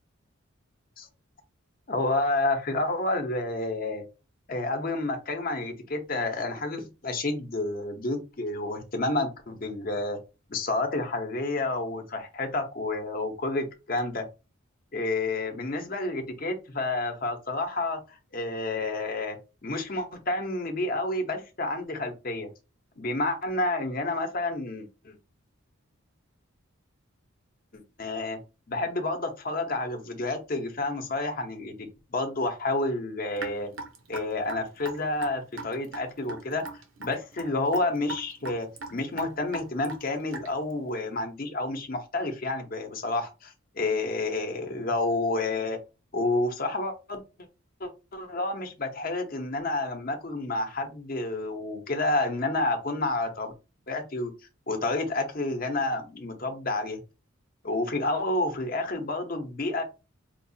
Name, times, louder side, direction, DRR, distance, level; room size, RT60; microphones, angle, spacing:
voice 1, 1.9-4.0 4.5-10.2 10.5-14.3 14.9-22.5 23.0-25.1 27.7-28.4 28.7-33.7 34.1-36.6 37.0-45.8 46.1-47.2 47.8-53.5 53.9-54.3 54.7-57.0 57.6-59.8, left 2 dB, 40° left, 5 dB, 0.7 m, -30 dB
Raindrop / Drip, 33.4-40.7, right 2 dB, 65° right, 0.8 m, -40 dB
4.5 x 2.3 x 2.7 m, 0.29 s
head